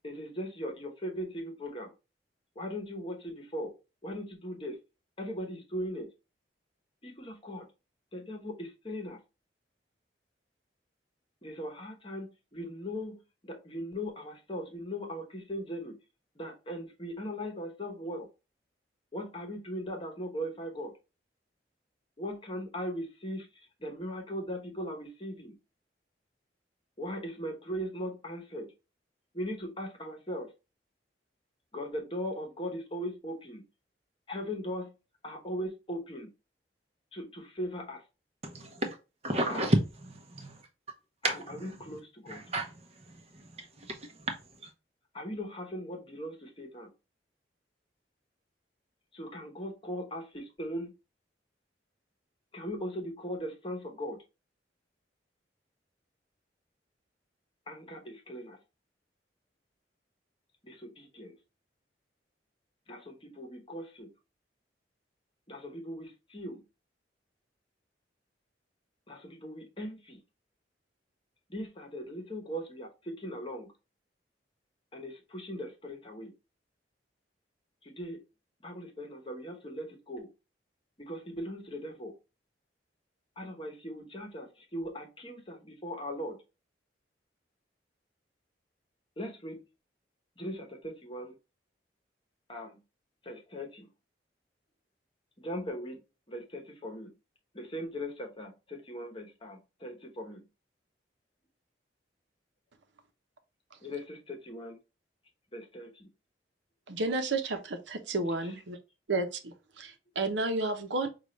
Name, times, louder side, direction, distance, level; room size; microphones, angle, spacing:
voice 1, 0.0-1.9 2.5-3.7 4.0-4.8 5.2-6.1 7.0-7.7 8.1-9.2 11.4-13.2 13.4-16.0 16.4-18.3 19.1-20.9 22.2-25.6 27.0-28.7 29.3-30.5 31.7-33.6 34.3-34.9 35.2-36.3 37.1-38.0 39.5-39.6 41.2-42.4 45.1-46.9 49.1-50.9 52.5-54.2 57.7-58.6 60.6-61.4 62.9-64.1 65.5-66.6 69.1-70.2 71.5-73.7 74.9-76.3 77.8-78.2 78.6-80.3 81.0-82.1 83.4-86.4 89.2-89.6 90.4-91.3 92.5-92.8 93.2-93.9 95.4-96.0 96.3-97.1 97.5-100.4 103.8-104.8 105.5-106.1 108.4-108.6, equal, 30° left, 1.0 m, -39 dB
voice 2, 38.4-38.9 39.2-39.8 40.1-40.6 41.2-41.3 42.3-42.7 43.8-44.4, right 1 dB, 35° right, 0.9 m, -31 dB
voice 3, 106.9-108.8 109.1-111.1, right 2 dB, 85° right, 0.8 m, -32 dB
5.4 x 2.4 x 3.1 m
head